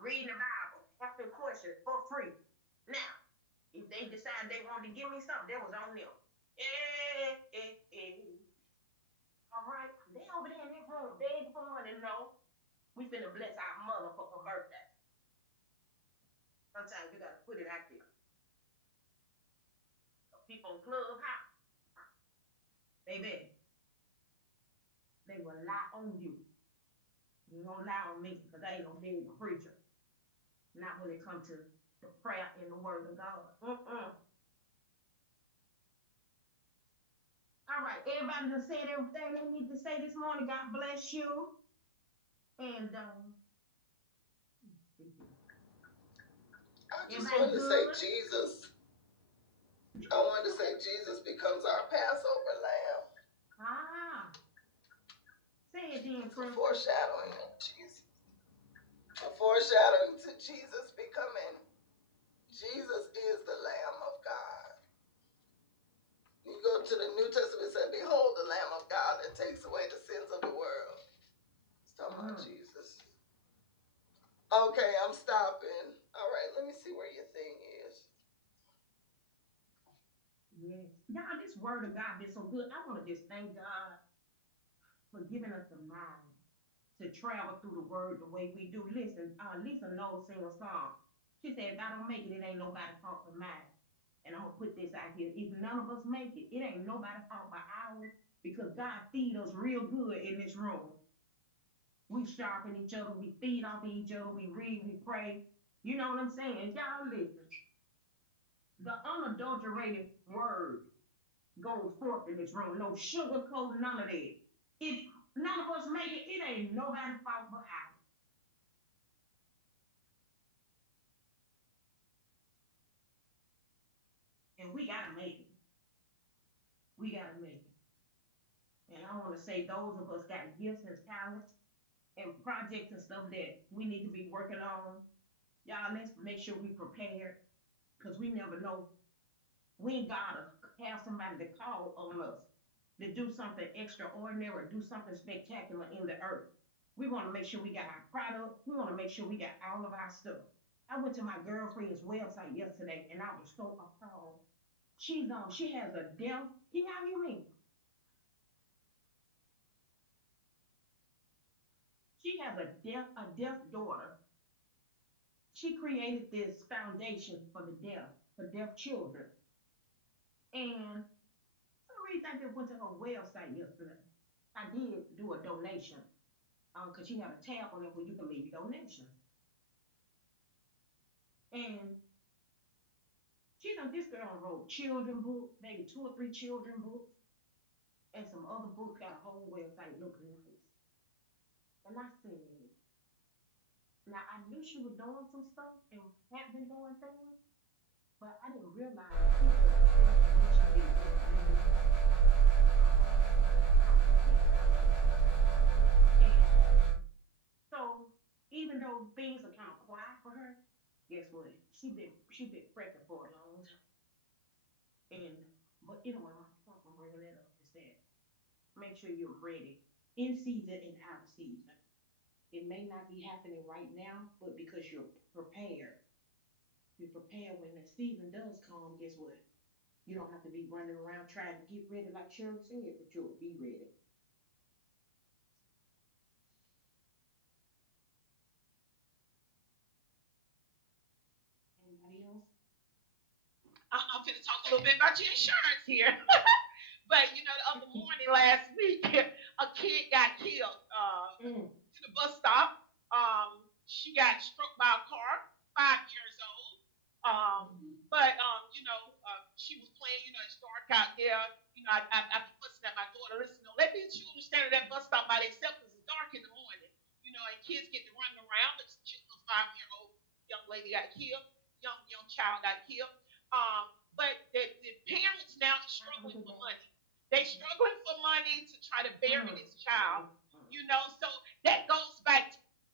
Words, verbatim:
reading the Bible, asking questions for free. Now, if they decide they wanted to give me something, that was on them. Eh, eh, eh. All right, they over there in this room begging for money. No, we finna bless our motherfucking birthday. Sometimes you gotta put it out there. So people in Clubhouse, baby, they will lie on you. You don't lie on me, because I ain't no big preacher. Not when it comes to the prayer and the word of God. Mm-mm. All right, everybody done said everything they need to say this morning. God bless you. And um, I just wanted to say Jesus. I wanted to say Jesus becomes our Passover lamb. Ah. Say it then, friend. Foreshadowing of Jesus. A foreshadowing to Jesus becoming. Jesus is the Lamb of God. You go to the New Testament, it said, behold the Lamb of God that takes away the sins of the world. It's talking mm-hmm. about Jesus. Okay, I'm stopping. All right, let me see where your thing is. Yes. Y'all, this word of God is so good. I want to just thank God for giving us the mind to travel through the word the way we do. Listen, uh, Lisa knows sing a song. She said, if I don't make it, it ain't nobody's fault but mine. And I'm going to put this out here. If none of us make it, it ain't nobody's fault but ours, because God feed us real good in this room. We sharpen each other. We feed off each other. We read. We pray. You know what I'm saying? Y'all listen. The unadulterated word goes forth in this room. No sugarcoat, none of that. If none of us make it, it ain't nobody's fault but ours. And we got to make it. We got to make it. And I want to say those of us got gifts and talents and projects and stuff that we need to be working on. Y'all, let's make sure we prepared, because we never know when God will have somebody to call on us to do something extraordinary or do something spectacular in the earth. We want to make sure we got our product. We want to make sure we got all of our stuff. I went to my girlfriend's website yesterday, and I was so appalled. She's on, she has a deaf, can y'all hear me? She has a deaf, a deaf daughter. She created this foundation for the deaf, for deaf children. And for some reason I just went to her website yesterday. I did do a donation, um, because she had a tab on it where you can leave donations. And she's on, this girl wrote children books, maybe two or three children books, and some other books, got a whole website looking nice. And I said, now I knew she was doing some stuff and had been doing things, but I didn't realize people what she did. And so even though things are kind of quiet for her, guess what? She been she been pregnant for a long time. And but anyway, my point for bringing that up is that make sure you're ready in season and out of season. It may not be happening right now, but because you're prepared, you're prepared when the season does come. Guess what? You don't have to be running around trying to get ready like Cheryl said, but you'll be ready. Anybody else? I'm going to talk a little bit about your insurance here. But, you know, the other morning last week, a kid got killed uh, mm. to the bus stop. Um, she got struck by a car, five years old. Um, mm-hmm. But, um, you know, uh, she was playing, you know, it's dark out there. You know, I, I, I be fussing at my daughter. Listen, don't let these children stand at that bus stop by themselves because it's dark in the morning. You know, and kids get to run around. But a five-year-old young lady got killed. Young, young child got killed. Um, but the, the parents now are struggling for money. They struggling for money to try to bury this child, you know. So that goes back to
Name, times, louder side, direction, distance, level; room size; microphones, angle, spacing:
voice 1, 0.0-2.3 2.9-3.1 3.7-6.1 6.6-8.4 9.5-12.3 13.0-14.8 16.7-18.0 20.5-21.4 22.0-22.1 23.1-23.5 25.3-26.4 27.5-29.6 30.7-31.6 32.2-34.1 37.7-41.5 42.6-43.3 44.6-45.3 47.1-48.0 49.9-50.1 53.6-54.3 55.7-56.8 72.1-72.5 80.5-84.0 85.1-86.3 87.0-90.9 91.4-93.7 94.2-98.1 98.5-101.0 102.1-105.4 105.8-107.6 108.8-110.8 111.6-114.3 114.8-117.9 124.6-125.4 127.0-127.6 128.9-131.4 132.2-135.0 135.7-137.3 138.0-138.8 139.8-142.4 143.0-146.4 147.0-150.4 150.9-154.3 155.0-157.4 162.2-164.1 165.5-168.1 168.4-169.3 170.5-171.0 171.9-173.9 174.5-176.0 176.7-179.1 181.5-182.0 183.6-187.0 188.1-190.3 191.8-192.7 194.1-197.3 198.2-201.6 202.8-203.2 203.8-205.1 206.2-206.6 207.7-208.1 208.5-210.5 211.1-213.7 215.1-215.4 215.8-217.4 217.7-217.9 218.8-219.7 220.2-221.6 222.5-225.1 225.3-225.9 227.0-229.4 230.1-233.9 241.8-242.4 247.7-247.8 251.4-251.7 257.6-258.0 276.0-276.7 277.4-277.5 279.3-279.6 279.9-280.2 280.5-280.8, equal, 5° right, 0.5 m, -43 dB
voice 2, 46.9-48.5 50.1-53.0 56.6-57.9 59.2-61.6 62.5-64.7 66.5-70.9 72.0-72.2 74.5-77.9, left 5 dB, 85° left, 0.6 m, -34 dB
sound 1, 199.1-206.9, right 7 dB, 25° right, 1.1 m, -24 dB
voice 3, 243.9-247.7 248.1-251.3 252.2-252.7 253.1-253.5 253.9-255.4 255.8-256.7 257.2-257.6 258.1-259.7 260.0-261.5 261.9-262.4 263.0-263.5 263.8-265.7 266.1-266.2 267.3-267.8 268.2-268.7 269.1-269.2 269.5-270.0 270.5-271.4 271.8-273.1 273.5-273.8 274.2-276.3 276.6-276.7 277.3-278.6 278.9-279.4 279.9-280.2 280.7-281.4 281.6-282.6, right 6 dB, 75° right, 0.5 m, -32 dB
2.8 x 2.1 x 2.4 m
hypercardioid pair, 160°, 13 cm